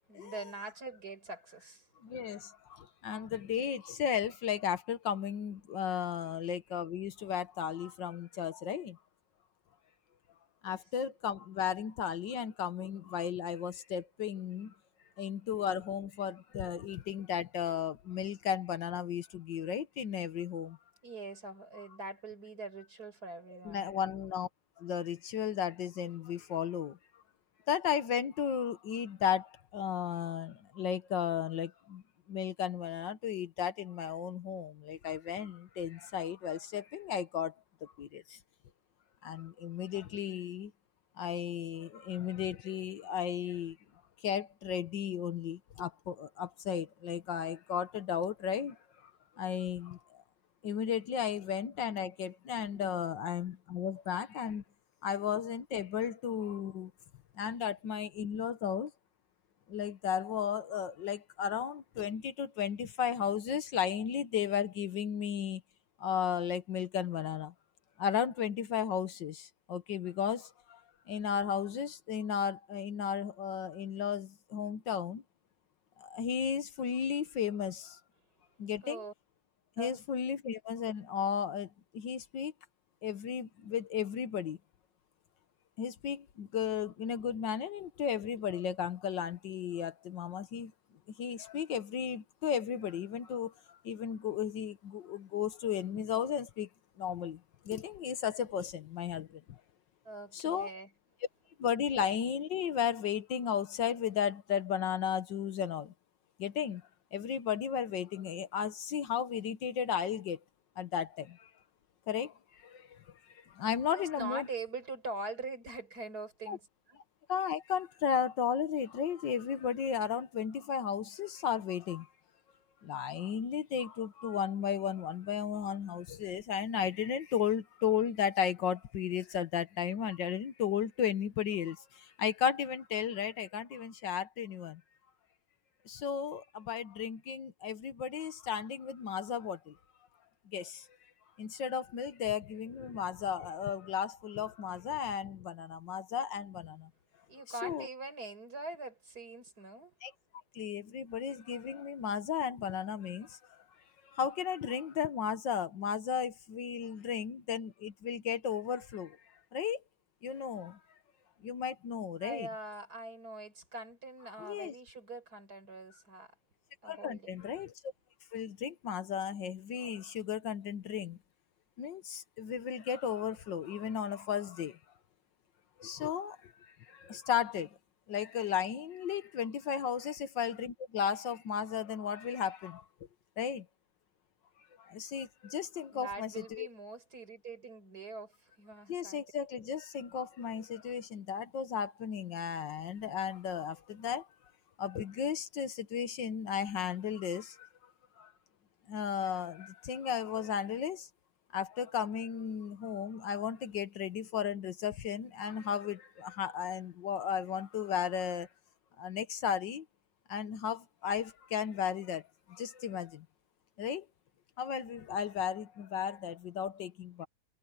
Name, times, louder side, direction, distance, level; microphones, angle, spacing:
voice 1, 0.1-1.9 10.7-10.8 21.0-23.9 78.8-79.1 79.8-80.0 100.1-100.9 113.9-116.6 116.9-117.0 147.3-149.9 162.2-166.3 166.8-167.4 185.9-189.2, right 2 dB, 50° right, 5.2 m, -43 dB
voice 2, 2.0-9.0 10.6-14.7 15.2-20.8 23.5-24.5 24.8-27.0 27.7-32.0 32.3-37.5 37.8-38.4 39.2-40.7 41.2-43.8 44.2-49.1 49.4-50.2 50.6-54.6 55.0-56.9 57.3-58.9 59.7-65.6 66.0-67.5 68.0-70.8 71.1-75.2 76.0-78.0 78.6-79.0 79.8-82.5 83.0-84.6 85.8-90.7 91.2-96.7 97.0-97.4 97.6-99.6 100.3-100.7 101.6-105.9 106.4-106.8 107.1-110.4 110.8-111.5 112.1-113.0 113.4-114.5 116.5-116.6 117.3-122.1 122.8-134.8 135.8-139.8 140.5-140.9 141.4-146.9 147.6-147.9 150.0-150.1 150.5-153.6 154.1-159.2 159.5-159.8 160.2-160.8 161.4-162.5 164.4-164.7 166.9-167.7 168.3-171.2 171.8-174.8 175.8-176.5 176.9-177.8 178.1-182.8 183.4-183.6 184.8-186.7 188.9-194.3 194.8-197.7 198.2-198.3 198.9-201.1 201.5-208.5 209.0-209.8 210.3-212.2 212.5-213.2 213.8-214.1 214.6-217.3, left 8 dB, 70° left, 1.6 m, -34 dB
omnidirectional pair, 2.1 m